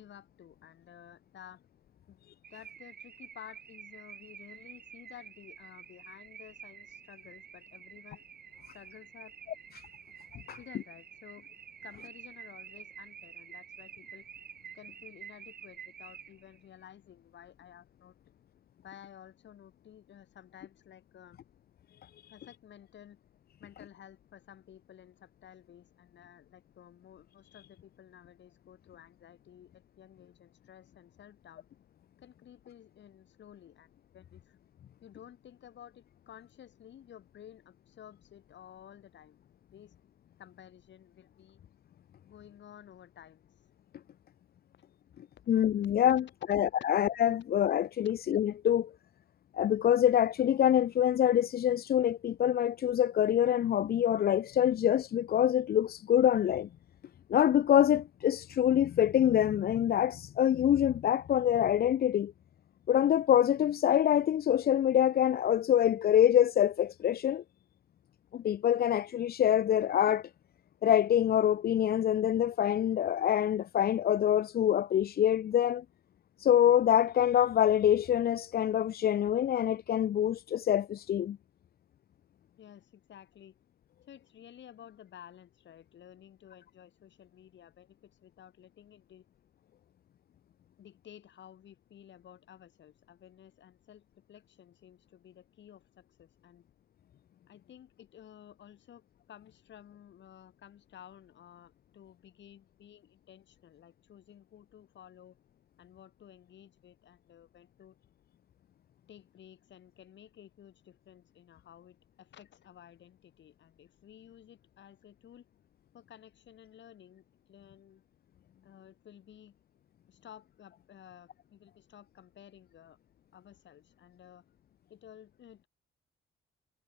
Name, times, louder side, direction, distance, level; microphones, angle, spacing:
voice 1, 0.0-1.6 2.1-2.2 2.5-8.3 8.7-9.3 10.6-11.5 11.8-14.3 14.7-18.1 18.8-21.4 22.3-23.2 23.6-31.6 32.2-33.9 34.1-34.6 35.0-39.4 39.7-39.9 40.4-41.6 42.3-43.5 48.0-48.1 82.6-83.5 84.1-89.3 90.8-96.6 97.5-99.0 99.3-105.4 105.8-108.0 109.1-115.4 115.9-118.0 118.6-119.5 120.1-123.0 123.3-124.4 124.9-125.7, left 10 dB, 65° left, 5.4 m, -54 dB
Car / Alarm, 2.4-16.6, right 8 dB, 50° right, 3.6 m, -50 dB
voice 2, 22.0-22.3 45.5-48.9 49.5-56.7 57.3-62.3 62.9-67.4 68.3-70.3 70.8-75.8 76.4-81.4, left 10 dB, 50° left, 0.6 m, -25 dB
cardioid pair, 90°, 20 cm